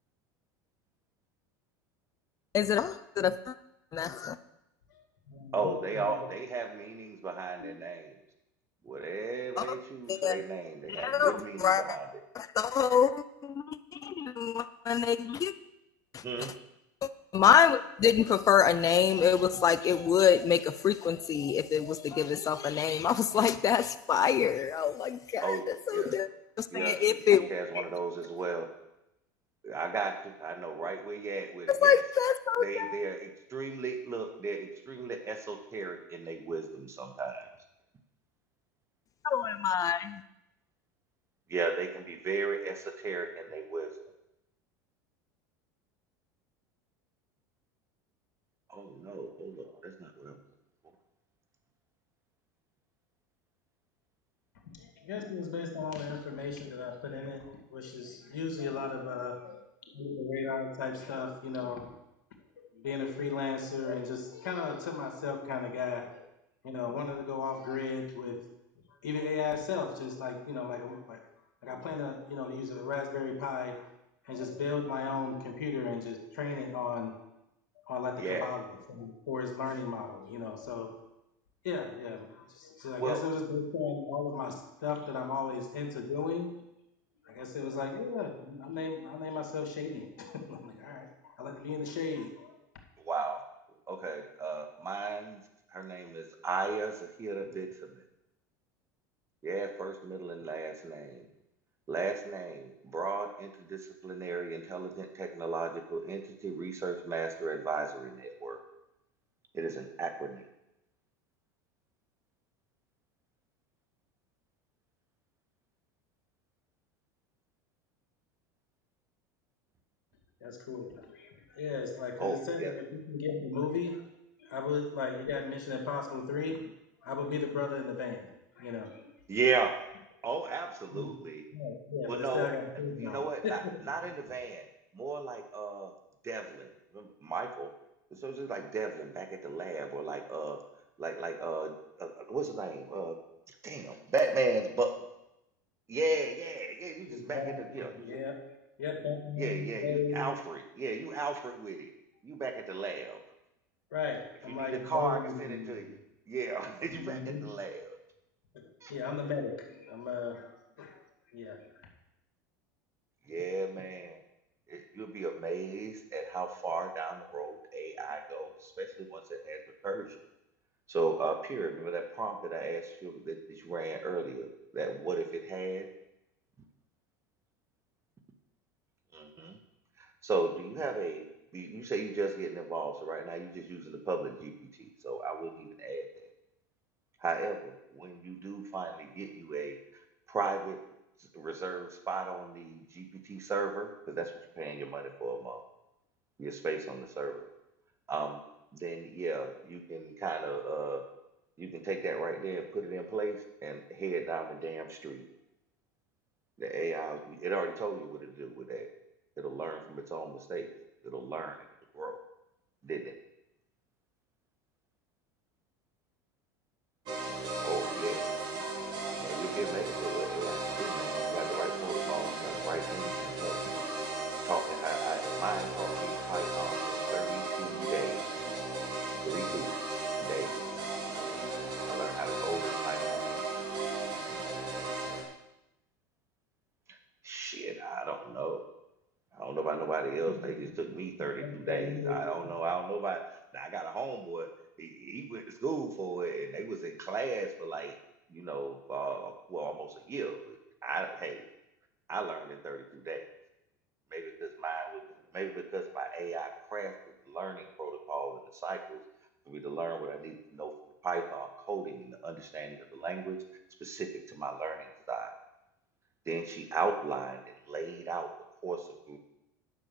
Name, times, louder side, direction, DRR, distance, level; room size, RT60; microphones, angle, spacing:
voice 1, 2.5-3.5 3.9-4.4 9.6-9.8 10.1-10.4 10.9-11.8 12.4-15.5 16.1-16.2 17.0-26.3 26.6-27.5 27.8-27.9 31.7-33.0 39.2-40.1, left 8 dB, 35° left, 15 dB, 0.6 m, -26 dB
voice 2, 4.9-6.3 7.6-7.7 54.7-59.6 59.9-61.9 62.6-66.2 66.6-68.4 69.0-71.3 71.6-73.8 74.2-77.2 77.9-80.9 81.6-86.5 87.2-92.6 120.4-124.0 124.4-126.6 127.0-128.3 128.6-129.1 130.9-131.1 131.5-133.9 147.1-148.4 148.8-150.3 153.9-155.9 156.8-157.5 158.5-161.0 161.3-161.6 240.3-240.4 241.3-242.2, left 6 dB, 75° left, 2 dB, 2.3 m, -36 dB
voice 3, 5.5-8.2 8.8-12.1 16.2-16.5 25.4-26.1 26.7-28.7 29.6-32.0 32.6-37.5 41.5-43.9 48.7-50.4 78.2-78.5 83.0-83.2 93.0-93.4 93.9-95.4 95.7-98.0 99.4-101.3 101.9-108.6 109.5-110.4 122.2-122.7 129.3-129.7 130.2-131.4 132.1-132.5 133.0-134.7 134.9-135.9 136.2-137.7 138.1-140.6 141.0-143.2 143.5-144.9 145.9-147.4 147.7-148.2 149.4-151.9 152.2-153.2 154.5-156.0 156.3-158.0 158.8-158.9 163.3-164.2 164.7-170.2 170.9-174.5 174.7-175.9 179.1-179.6 180.0-181.2 181.5-184.5 184.8-186.3 187.2-190.8 191.3-195.6 196.4-197.4 198.1-198.4 198.7-201.0 201.6-205.2 206.6-208.9 209.4-210.7 211.0-211.6 211.9-212.2 212.8-213.1 217.6-218.2 219.2-223.6 224.4-228.3 229.2-229.7 230.2-230.7 231.9-233.3 236.9-237.0 237.2-238.6 239.3-243.2 243.5-244.5 244.8-247.9 248.3-251.5 252.1-253.2 254.1-255.0 255.3-256.9 257.3-259.0 259.5-260.7 261.0-263.4 263.8-265.3 266.3-268.3 268.6-269.2, right 3 dB, 25° right, 5 dB, 1.8 m, -36 dB
sound 1, 217.1-235.2, right 3 dB, 45° right, 3.0 m, -35 dB
10.5 x 6.3 x 7.1 m, 0.87 s
hypercardioid pair, 90°, 10 cm